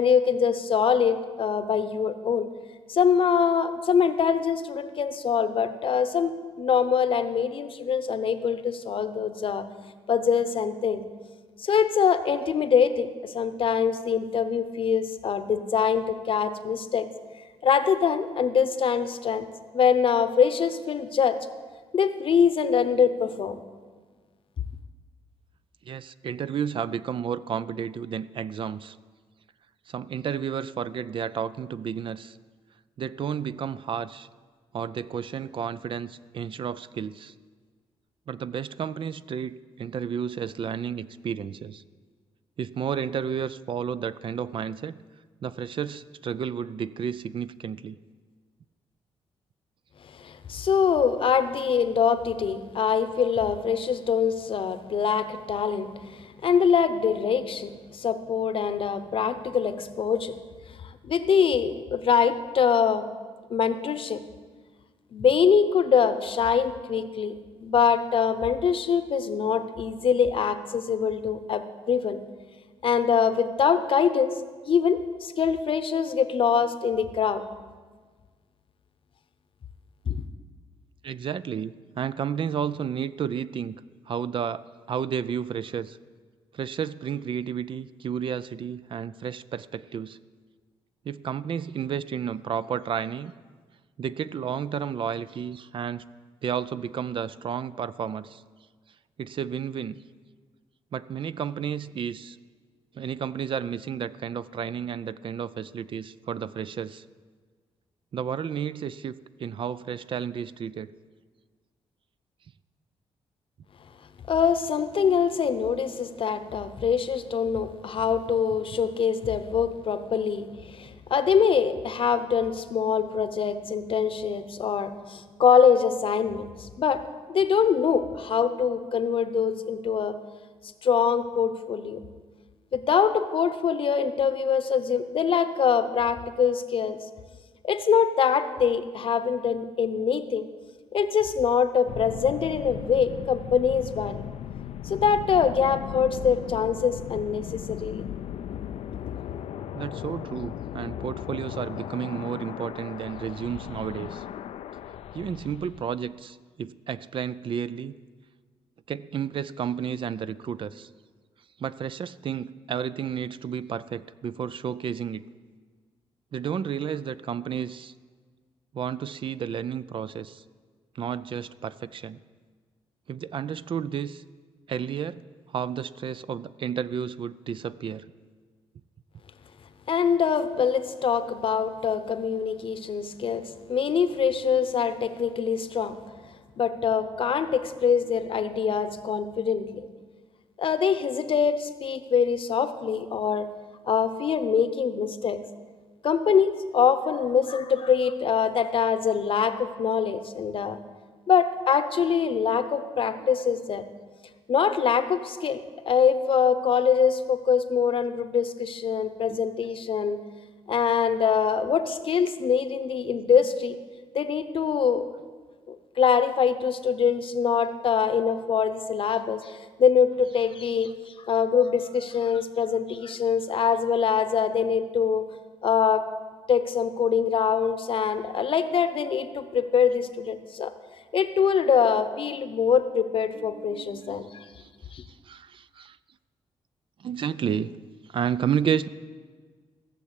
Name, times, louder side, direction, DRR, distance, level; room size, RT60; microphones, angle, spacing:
voice 1, 0.0-2.5 2.9-9.7 10.1-11.0 11.6-17.1 17.6-19.5 19.7-21.4 21.9-23.6 50.1-60.4 61.0-63.1 63.5-64.2 65.1-67.3 67.6-72.2 72.8-74.3 74.7-77.4 80.1-80.2 114.3-127.0 127.3-130.1 130.8-132.0 132.7-137.0 137.6-140.4 140.9-144.2 144.8-148.0 179.9-183.4 183.7-186.0 186.6-189.9 190.6-193.5 193.9-195.4 196.0-200.8 201.3-203.8 204.5-210.2 210.7-213.8 214.1-215.0 215.7-220.9 221.3-225.3 225.6-226.0 226.5-230.7 231.1-234.4 234.9-235.0, left 7 dB, 55° left, 12 dB, 0.8 m, -24 dB
voice 2, 25.9-29.0 29.9-32.4 33.0-34.3 34.7-37.3 38.3-41.8 42.6-45.0 45.4-48.0 81.0-83.7 84.1-86.0 86.5-90.2 91.1-93.3 94.0-96.0 96.4-98.4 99.2-100.0 100.9-102.4 102.9-107.0 108.1-109.1 109.4-110.9 149.7-154.2 155.1-157.9 158.9-160.9 161.6-165.2 166.3-167.9 168.7-170.4 171.0-172.2 173.1-174.2 174.7-175.2 175.5-178.1 184.3-184.6 203.2-203.3 209.3-209.4 233.3-234.3 234.6-234.7 235.0-236.0 237.0-237.8 238.0-238.9, right 8 dB, 50° right, 16 dB, 0.4 m, -32 dB
sound 1, 141.9-156.0, left 10 dB, 70° left, 0.4 m, -37 dB
15.0 x 7.1 x 8.2 m, 1.5 s
cardioid pair, 100°, 11 cm